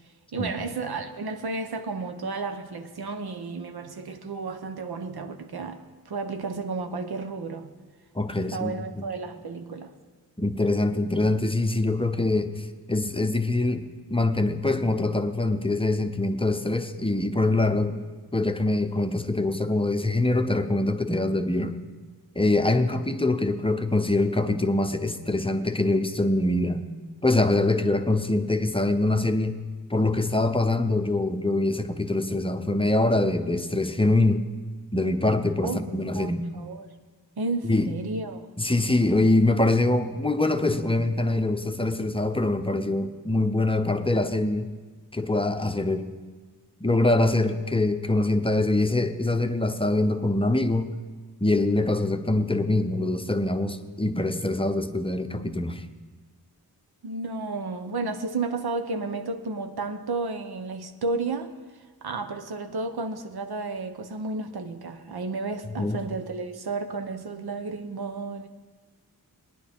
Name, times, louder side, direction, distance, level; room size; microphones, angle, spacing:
voice 1, 0.3-7.7 8.4-9.9 35.6-35.8 36.1-36.9 37.4-38.5 57.0-61.6 62.0-68.5, right 3 dB, 70° right, 0.9 m, -32 dB
voice 2, 8.1-9.1 10.4-18.0 18.3-21.8 22.4-26.9 27.2-29.6 29.9-34.5 34.9-36.5 37.7-37.9 38.6-44.7 45.1-46.1 46.8-50.9 51.4-55.8 65.7-66.0, left 2 dB, 15° left, 0.8 m, -24 dB
19.0 x 10.5 x 3.6 m
cardioid pair, 55°, 39 cm